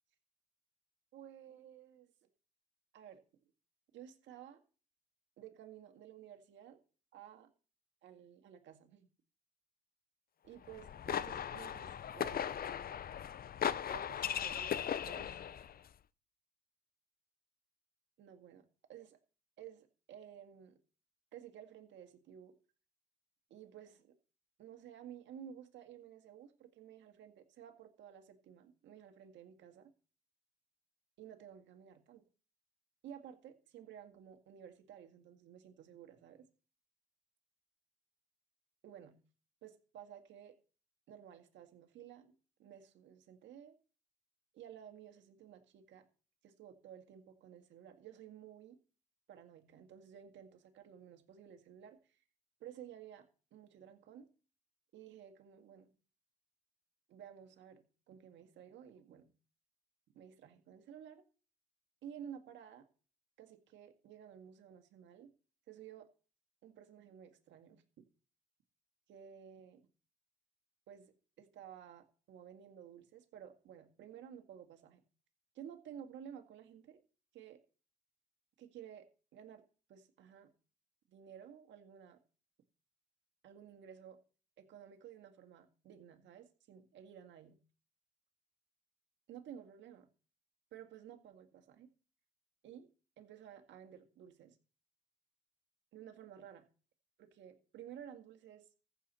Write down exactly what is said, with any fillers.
Pues, a ver, yo estaba de camino de la universidad a, al- a la casa. Y pues en ese entonces eh, estaba lloviendo. No, bueno, es, es em, casi que al frente de C T U. Y pues, no sé, a mí, a mí me gusta irme en ese bus porque me deja al frente, se va por toda la séptima, me deja al frente de mi casa y no tengo que caminar tanto. Y aparte, siempre van como universitarios, entonces me siento segura, ¿sabes? Y bueno, pues pasa que normal estaba haciendo fila, me su- senté y al lado mío se sentó una chica que estuvo todo el tiempo con el celular. Yo soy muy paranoica, entonces yo intento sacar lo menos posible el celular, pero ese día había mucho trancón y dije como, bueno, veamos a ver con qué me distraigo y bueno, me distraje con el celular y en una parada, casi que llegando al Museo Nacional, se subió un personaje muy extraño que pues estaba como vendiendo dulces, pero bueno, primero no pago pasaje. Yo no tengo problema con la gente que, que quiere ganar, pues, ajá, dinero o alguna, algún ingreso económico de una forma digna, ¿sabes? Sin herir a nadie. No tengo problema, pero pues no pago el pasaje y empezó a, a vender dulces de una forma rara, porque primero eran dulces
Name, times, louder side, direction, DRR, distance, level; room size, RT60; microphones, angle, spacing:
voice 1, 1.1-2.3 2.9-3.2 3.9-4.6 5.4-6.8 7.1-7.5 8.0-9.1 10.4-12.7 13.9-15.3 18.2-19.2 19.6-20.8 21.3-22.6 23.5-24.1 24.6-29.9 31.2-32.2 33.0-36.5 38.8-39.2 39.6-40.6 41.1-42.3 42.6-43.8 44.5-46.0 46.4-48.8 49.3-52.2 52.6-54.3 54.9-55.9 57.1-59.3 60.1-61.2 62.0-62.9 63.4-65.3 65.7-66.1 66.6-67.8 69.1-69.9 70.9-75.0 75.6-77.0 77.3-77.6 78.6-79.1 79.3-79.6 79.9-80.5 81.1-82.2 83.4-84.2 84.6-87.6 89.3-90.1 90.7-91.9 92.6-92.9 93.2-94.6 95.9-96.6 97.2-98.7, right 9 dB, 85° right, 5 dB, 1.8 m, -54 dB
sound 1, 10.7-15.7, left 9 dB, 55° left, 0.6 m, -38 dB
14.5 x 7.6 x 4.2 m, 0.37 s
cardioid pair, 65°, 19 cm